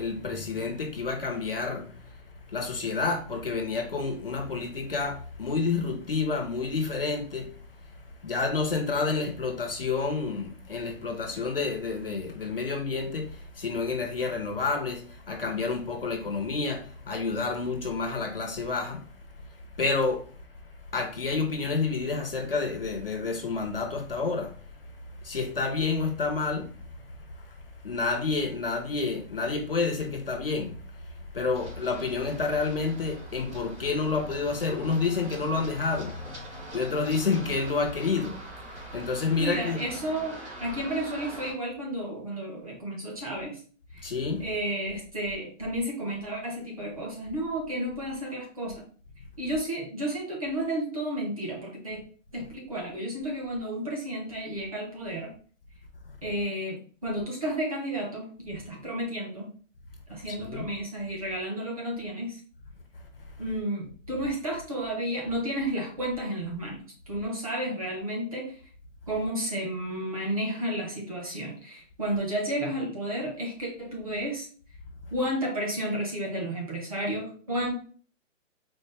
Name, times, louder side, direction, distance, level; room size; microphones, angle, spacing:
voice 1, 0.0-2.0 2.5-7.5 8.2-19.0 19.8-20.3 20.9-24.5 25.2-26.7 27.8-30.8 31.3-36.1 36.7-38.4 38.9-39.8 44.0-44.4 60.3-60.7, left 4 dB, 45° left, 0.5 m, -29 dB
Run, 31.5-41.5, right 2 dB, 60° right, 1.6 m, -43 dB
voice 2, 39.4-43.6 43.9-44.1 44.4-48.8 49.4-52.0 52.3-55.3 56.2-59.5 60.1-62.4 63.4-68.5 69.1-74.5 75.1-77.8, right 1 dB, 30° right, 0.8 m, -32 dB
4.1 x 2.0 x 3.2 m
hypercardioid pair, 175°, 39 cm